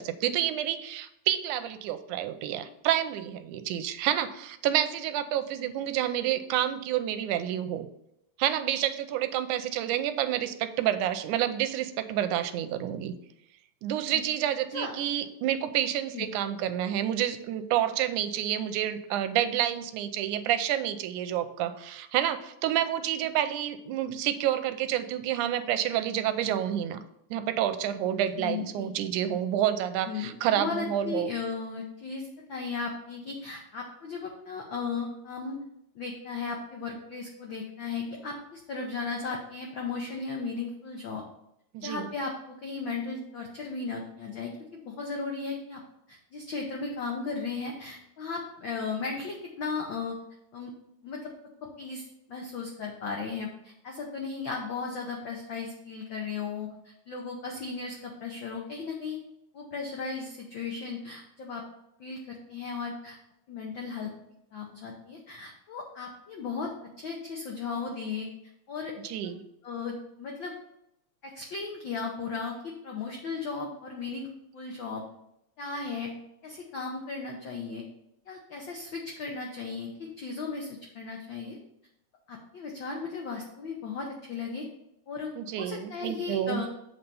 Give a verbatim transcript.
सकती हूँ। तो ये मेरी पीक लेवल की ऑफ प्रायोरिटी है, प्राइमरी है ये चीज, है ना? तो मैं ऐसी जगह पे ऑफिस देखूंगी जहां मेरे काम की और मेरी वैल्यू हो, है ना? बेशक से थोड़े कम पैसे चल जाएंगे, पर मैं रिस्पेक्ट बर्दाश्त मतलब डिसरिस्पेक्ट बर्दाश्त नहीं करूंगी। दूसरी चीज आ जाती है अच्छा। कि मेरे को पेशेंस से काम करना है, मुझे टॉर्चर नहीं चाहिए, मुझे डेडलाइंस नहीं चाहिए, प्रेशर नहीं चाहिए जॉब का, है ना? तो मैं वो चीजें पहले ही सिक्योर करके चलती हूँ कि हाँ, मैं प्रेशर वाली जगह पे जाऊं ही ना, जहाँ पे टॉर्चर हो, डेडलाइंस हो, चीजें हो, बहुत ज्यादा जी, खराब बहुत माहौल अच्छी हो। अ, चीज़ बताई आपने कि आपको जब अपना अ, काम देखना है, आपके वर्क प्लेस को देखना है कि आप किस तरफ जाना चाहते हैं, प्रमोशन या मीनिंगफुल जॉब, जी, जहाँ पे आपको कहीं मेंटल टॉर्चर भी ना किया जाए। क्योंकि बहुत ज़रूरी है कि आप जिस क्षेत्र में काम कर रहे हैं, वहाँ आप अ, मेंटली कितना अ, अम, मतलब खुद को पीस महसूस कर पा रहे हैं। ऐसा तो नहीं कि आप बहुत ज़्यादा प्रेशराइज़ फ़ील कर रहे हो, लोगों का, सीनियर्स का प्रेशर हो। कहीं न कहीं वो प्रेशराइज़ सिचुएशन जब आप फ़ील करते हैं और आपकी मेंटल हेल्थ भी ख़राब हो जाती है। तो आपने बहुत अच्छे-अच्छे सुझाव दिए और जी, एक अ, मतलब एक्सप्लेन किया पूरा कि प्रमोशनल जॉब और मीनिंगफुल जॉब क्या है, कैसे काम करना चाहिए, या कैसे स्विच करना चाहिए, किन चीज़ों में स्विच करना चाहिए। तो आपके विचार मुझे वास्तव में बहुत अच्छे लगे और जी, हो सकता है थैंक ये यू। अ,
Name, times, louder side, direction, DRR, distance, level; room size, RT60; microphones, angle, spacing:
voice 1, 0.0-7.9 8.4-13.2 13.8-27.0 27.3-31.3 41.7-42.1 69.0-69.4 85.4-86.6, right 11 dB, 90° right, 11 dB, 2.1 m, -29 dB
voice 2, 28.4-28.9 30.1-35.6 35.9-41.2 41.8-45.8 46.1-50.2 50.5-50.7 51.0-51.3 51.6-52.0 52.3-59.2 59.5-61.6 62.0-63.2 63.5-64.1 64.5-66.7 67.0-68.3 68.7-68.9 69.2-69.3 69.6-70.6 71.2-75.0 75.6-76.1 76.4-77.8 78.3-81.6 82.3-84.7 85.1-86.6, left 4 dB, 80° left, 0 dB, 1.0 m, -36 dB
7.9 x 4.0 x 5.5 m, 0.80 s
omnidirectional pair, 3.4 m